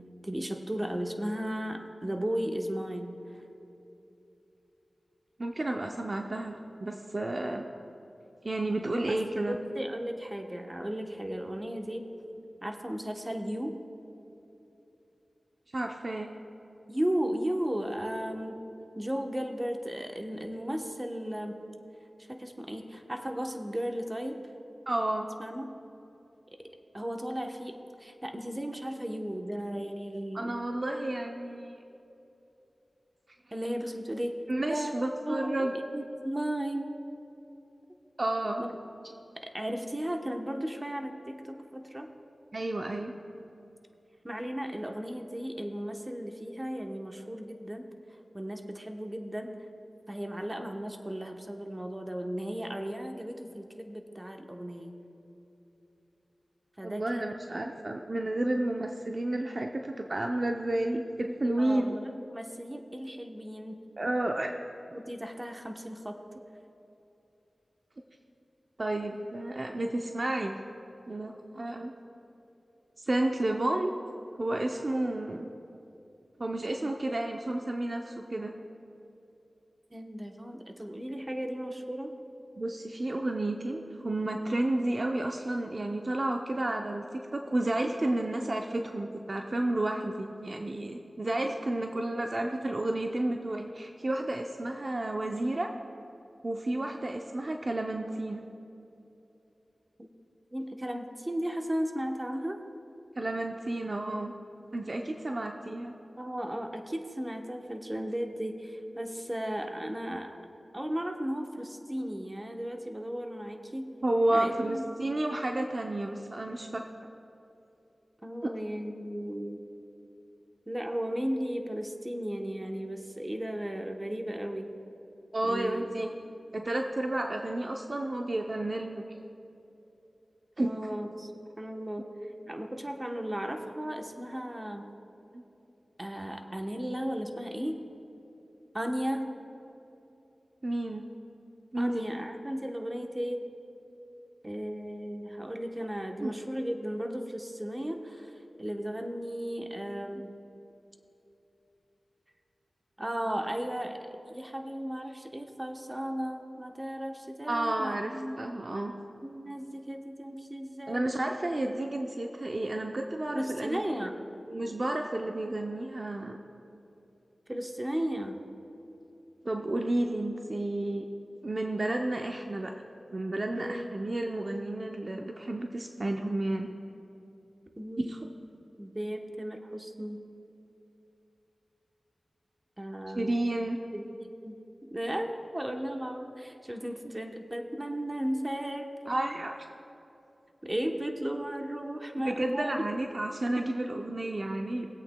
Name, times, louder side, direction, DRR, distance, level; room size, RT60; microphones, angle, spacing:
voice 1, 0.2-3.2 9.1-12.1 12.6-13.8 16.9-18.6 19.0-21.6 22.3-24.4 25.4-25.7 26.9-30.6 33.5-34.4 34.7-35.0 35.2-36.9 38.6-38.7 39.4-42.1 44.2-47.9 48.3-49.5 50.1-54.9 56.8-57.3 61.6-63.9 64.9-66.2 79.9-82.1 100.5-102.6 106.2-110.4 110.7-113.9 114.3-114.9 118.2-119.6 120.7-124.7 125.4-125.9 130.6-131.3 131.6-132.1 132.5-134.9 136.0-137.8 138.7-139.3 141.8-143.5 144.4-148.3 148.6-150.4 153.0-154.0 154.3-158.5 159.2-161.0 163.3-164.2 167.5-168.4 173.5-173.9 177.8-178.3 178.8-180.2 182.8-183.5 183.9-188.9 190.6-192.8 193.5-193.6, equal, 25° right, 4 dB, 1.0 m, -35 dB
voice 2, 5.4-7.7 8.4-9.6 15.7-16.3 24.9-25.3 30.3-31.8 34.5-35.7 38.2-38.6 42.5-43.1 56.8-62.0 64.0-64.5 68.8-70.6 71.1-71.9 73.0-73.9 74.4-75.5 76.4-78.5 82.6-87.1 87.3-95.7 96.4-98.5 103.2-104.3 104.7-105.9 114.0-116.8 125.3-126.1 126.5-129.0 130.6-130.7 135.3-135.4 140.6-141.1 141.7-142.1 146.2-146.3 157.5-158.1 158.4-159.0 160.9-164.1 164.5-166.4 169.4-171.1 171.4-172.7 173.1-176.7 178.0-178.2 183.1-183.8 189.1-189.5 192.2-194.9, right 1 dB, 50° right, 3 dB, 0.6 m, -31 dB
23.0 x 8.3 x 2.2 m, 2.9 s
cardioid pair, 45°, 0 cm